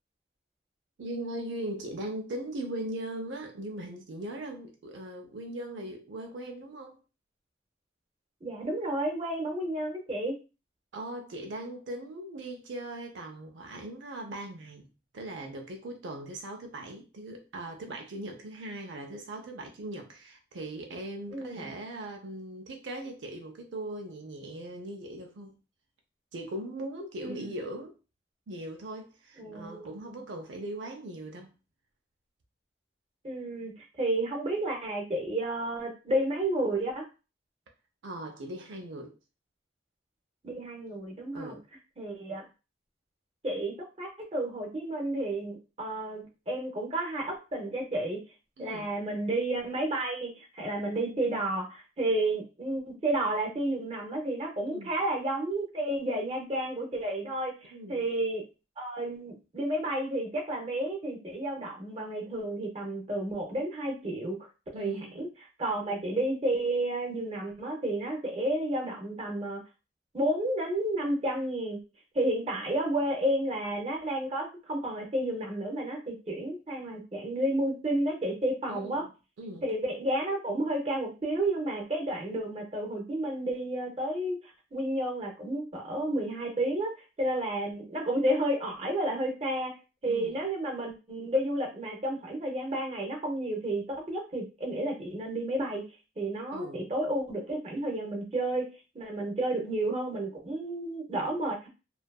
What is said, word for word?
Duyên ơi Duyên, chị đang tính đi Quy Nhơn á, nhưng mà chị nhớ ra ờ, Quy Nhơn là quê của em đúng không? Dạ đúng rồi, quen ở Quy Nhơn đó chị. Ờ, chị đang tính đi chơi tầm khoảng uh, ba ngày, tức là được cái cuối tuần thứ sáu thứ bảy thứ ờ, thứ bảy chủ nhật thứ hai, hoặc là thứ sáu thứ bảy chủ nhật. Thì em có Ừ. thể ờ, thiết kế cho chị một cái tour nhẹ nhẹ như vậy được không? Chị cũng muốn kiểu nghỉ Ừ. dưỡng nhiều thôi. Ờ, cũng không có cần phải đi quá nhiều đâu. Ừ. Thì không biết là chị ờ, đi mấy người á? Ờ, chị đi hai người. Đi hai người đúng không? Ừ. Thì ờ, chị xuất phát từ Hồ Chí Minh thì ờ, em cũng có hai option cho chị, Ừ. là mình đi ờ, máy bay hay là mình đi xe đò. Thì ừ, xe đò là xe giường nằm á, thì nó cũng Ừ. khá là giống xe về Nha Trang của chị thôi. Thì Ừ. ờ, đi máy bay thì chắc là vé thì sẽ dao động vào ngày thường thì tầm từ một đến hai triệu tùy Ừ. hãng. Còn mà chị đi xe giường nằm á thì nó sẽ dao động tầm ờ, bốn đến năm trăm ngàn. Thì hiện tại á, quê em là nó đang có không còn là xe giường nằm nữa, mà nó sẽ chuyển sang là dạng limousine đó chị, xe phòng á. Ừ. Ừ. Thì vẻ- giá nó cũng hơi cao một xíu, nhưng mà cái đoạn đường mà từ Hồ Chí Minh đi ờ, tới Quy Nhơn là cũng cỡ mười hai tiếng á, cho nên là nó cũng sẽ hơi ỏi và là hơi xa. Thì Ừ. nếu như mà mình đi du lịch mà trong khoảng thời gian ba ngày nó không nhiều thì tốt nhất thì em nghĩ là chị nên đi máy bay, thì nó sẽ Ừ. tối ưu được cái khoảng thời gian mình chơi, mà mình chơi được nhiều hơn, mình cũng đỡ mệt.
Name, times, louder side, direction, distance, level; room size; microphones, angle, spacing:
voice 1, 1.0-7.0 10.9-14.9 15.1-25.5 26.3-27.9 28.5-31.5 38.0-39.1 41.3-41.6 48.6-48.9 54.7-55.0 57.7-58.1 64.7-65.2 78.7-79.1 79.4-79.7 90.0-90.4 96.5-96.9, right 1 dB, 75° right, 0.5 m, -39 dB
voice 2, 8.4-10.4 21.3-21.7 27.2-27.6 29.4-30.1 33.2-37.0 40.4-41.6 42.0-42.5 43.4-48.2 48.6-58.4 58.8-64.5 64.7-65.3 65.6-69.6 70.1-71.8 72.1-79.0 79.6-86.9 87.2-89.7 90.0-95.8 96.2-98.7 98.9-101.7, right 1 dB, 35° right, 0.6 m, -31 dB
2.6 x 2.3 x 2.2 m
head